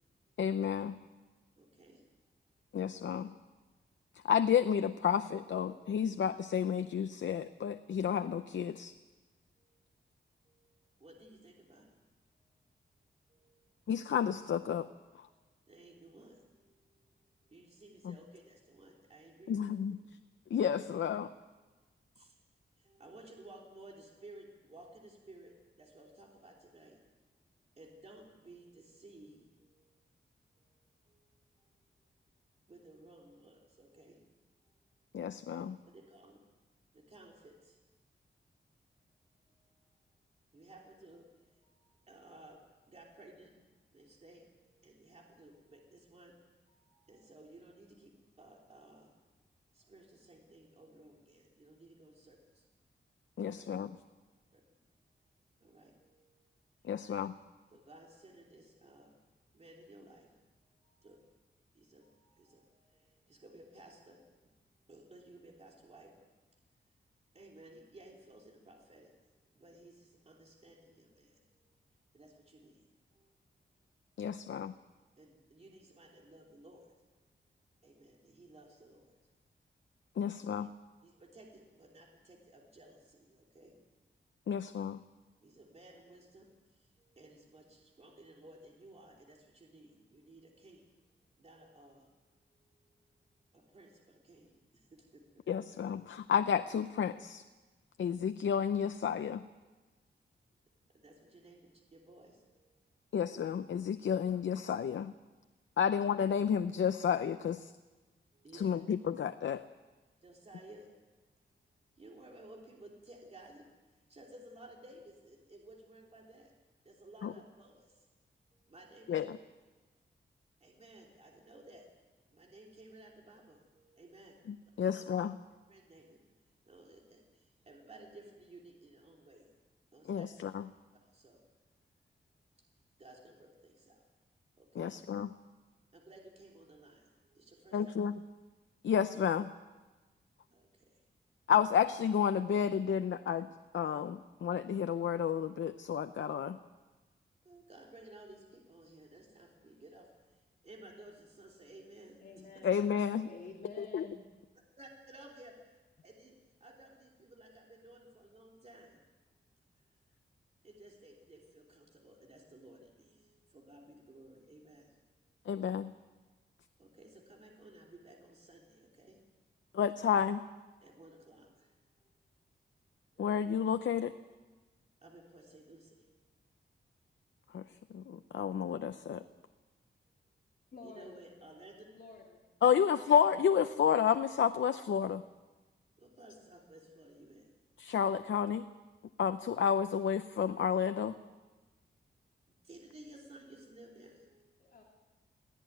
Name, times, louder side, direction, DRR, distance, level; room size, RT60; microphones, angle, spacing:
voice 1, 0.4-1.0 2.7-3.3 4.2-8.9 13.9-14.9 15.2-15.3 18.0-18.1 19.5-20.0 20.5-21.3 35.1-35.8 53.4-53.9 56.8-57.3 74.2-74.7 80.2-80.7 84.5-85.0 95.5-97.4 98.0-99.4 103.1-105.1 105.8-107.7 108.5-109.6 117.2-117.3 119.1-119.4 124.5-125.3 130.1-130.6 134.8-135.3 137.7-138.1 138.8-139.5 141.5-143.5 143.7-146.6 152.6-153.3 153.8-154.0 165.5-165.9 169.7-170.4 173.2-174.1 177.5-177.6 177.9-179.2 182.6-185.2 187.8-188.6 189.2-191.2, left 8 dB, 85° left, 10 dB, 0.7 m, -31 dB
voice 2, 1.5-2.0 9.6-9.8 10.4-11.9 13.3-13.6 15.3-15.4 15.7-17.1 17.5-19.7 22.1-22.4 22.8-27.0 27.8-29.9 30.6-30.7 31.1-31.2 32.7-34.2 35.8-36.4 36.9-37.8 39.5-39.8 40.5-42.6 42.9-43.5 43.9-46.3 46.7-49.1 49.7-52.6 53.4-53.6 54.5-54.8 55.6-56.5 57.7-59.1 59.5-60.3 60.6-61.3 61.7-64.4 64.9-66.1 67.3-69.1 69.5-71.7 72.1-72.9 73.1-73.3 75.2-77.0 77.8-79.2 81.0-83.7 85.4-91.0 91.4-92.1 92.5-92.9 93.5-95.4 100.9-102.8 104.0-104.1 105.8-105.9 108.3-108.9 110.2-110.9 112.0-113.6 113.9-116.5 116.8-118.1 118.5-119.3 120.6-121.9 122.3-124.4 124.7-125.0 125.7-126.2 126.6-129.5 129.9-130.3 131.0-131.4 133.0-134.0 134.6-135.0 135.9-137.9 140.5-141.0 147.4-152.7 154.8-155.5 156.0-156.3 156.6-159.0 160.6-165.0 166.8-169.2 170.8-171.8 175.0-176.2 180.8-181.9 186.0-187.5 192.5-194.6, right 1 dB, 35° right, 0 dB, 3.2 m, -57 dB
voice 3, 152.2-152.8 153.3-154.2 180.7-181.3 181.9-182.4 194.6-194.8, left 4 dB, 55° left, -1 dB, 2.5 m, -50 dB
23.0 x 16.0 x 9.3 m, 1.2 s
wide cardioid pair, 165°, 19 cm